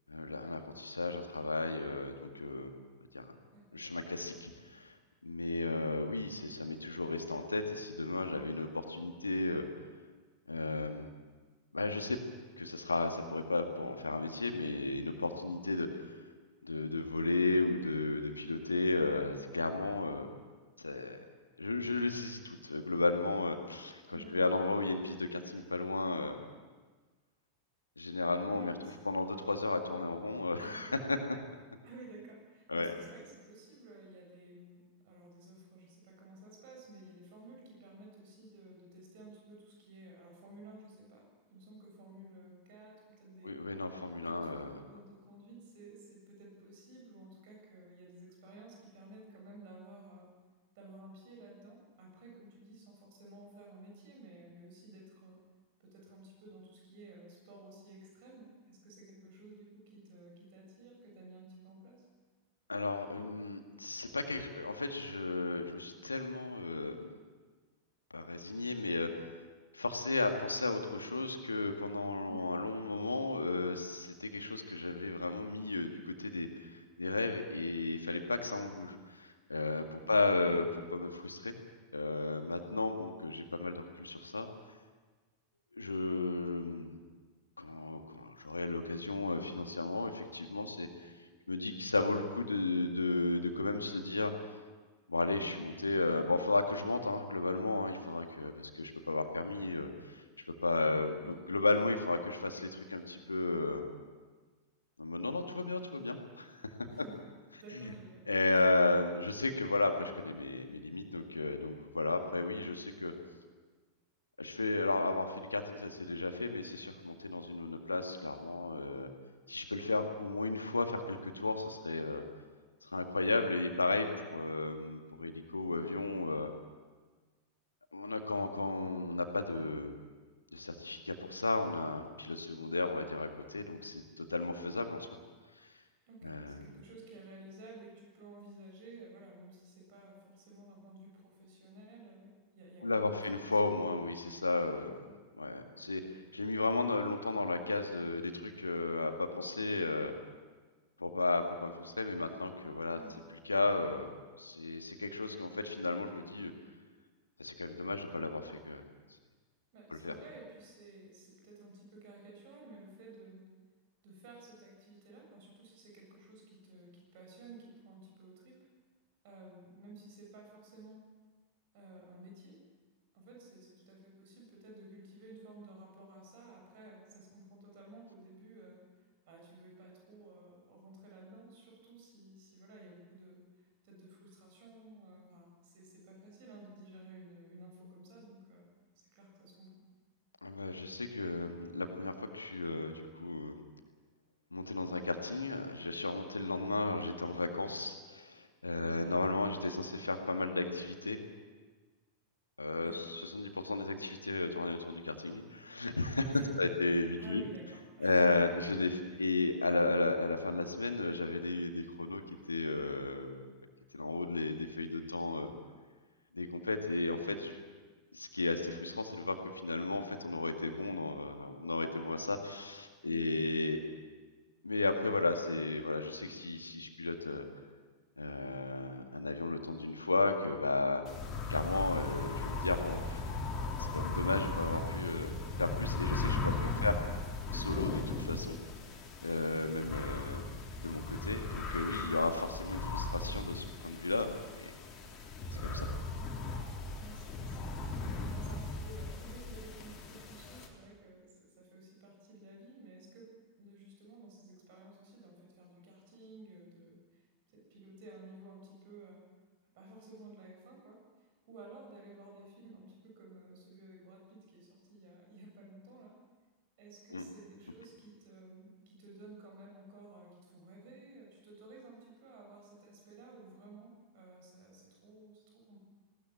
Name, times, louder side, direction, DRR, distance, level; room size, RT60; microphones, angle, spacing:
voice 1, 0.1-2.7 3.1-3.3 3.7-4.9 5.2-9.6 10.5-11.1 11.7-12.2 12.6-16.2 16.6-20.3 20.8-21.2 21.6-26.4 28.0-28.7 29.1-31.4 32.7-32.9 43.4-44.8 62.7-67.0 68.1-69.3 69.7-81.6 81.9-84.5 85.7-87.0 87.6-91.1 91.5-94.3 95.1-103.8 105.0-106.9 107.8-107.9 108.3-113.1 114.4-119.1 119.5-122.2 122.8-126.5 127.9-129.9 130.5-135.1 136.2-136.6 142.8-144.9 145.4-146.0 146.3-150.1 151.0-153.0 153.5-154.1 154.4-156.5 157.4-158.8 159.9-160.1 190.4-193.6 194.5-201.2 202.6-207.4 208.0-212.2 212.5-213.5 213.9-215.5 216.3-217.6 218.1-223.8 224.6-227.5 228.2-231.0 231.5-233.3 233.8-235.3 235.6-236.5 236.8-236.9 237.5-238.6 239.2-240.4 240.8-244.7 245.5-245.9 267.1-267.2, left 3 dB, 80° left, 6 dB, 2.0 m, -34 dB
voice 2, 28.5-29.3 30.6-30.9 31.8-34.8 35.0-43.6 44.2-50.3 50.7-55.4 55.8-62.1 72.2-72.5 80.0-80.1 101.2-101.4 106.9-107.1 107.5-108.2 136.1-143.7 144.9-145.0 152.9-153.1 159.7-163.4 164.0-168.7 169.2-171.0 171.7-172.6 173.1-178.8 179.3-188.7 189.0-189.7 198.8-199.0 202.8-203.0 206.3-206.6 207.2-208.5 223.0-223.3 236.5-237.1 246.2-246.5 247.0-247.7 248.0-253.3 253.6-257.3 257.5-259.2 259.7-266.1 266.8-275.8, right 2 dB, 50° right, 0 dB, 7.6 m, -54 dB
sound 1, 231.1-250.7, left 3 dB, 30° left, 3.6 m, -38 dB
20.0 x 18.0 x 8.8 m, 1.3 s
figure-of-eight pair, 90°, 0 cm